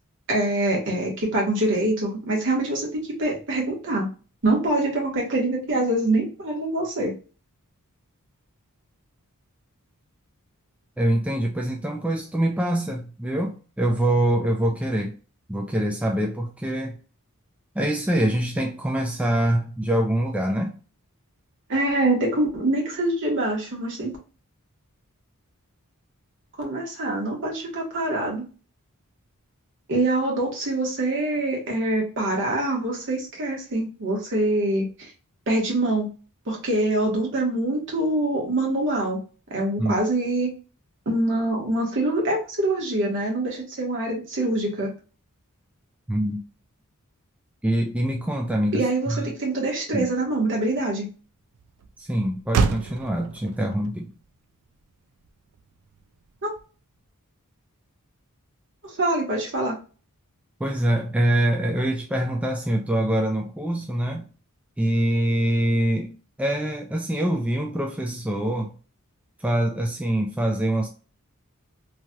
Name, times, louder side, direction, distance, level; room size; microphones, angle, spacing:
voice 1, 0.3-4.1 4.4-7.1 21.7-24.1 26.6-28.4 29.9-35.1 35.5-36.1 36.5-39.2 39.5-40.5 41.0-44.9 48.7-51.1 56.4-56.5 58.8-59.8, right 2 dB, 60° right, 1.2 m, -24 dB
voice 2, 11.0-15.1 15.5-17.0 17.8-20.8 39.8-40.0 46.1-46.4 47.6-49.3 49.9-50.1 52.0-54.1 60.6-64.3 64.8-66.1 66.4-68.7 69.4-70.9, right 1 dB, 5° right, 0.3 m, -24 dB
Motor vehicle (road), 49.0-57.1, right 4 dB, 75° right, 0.4 m, -32 dB
3.2 x 2.8 x 2.2 m
head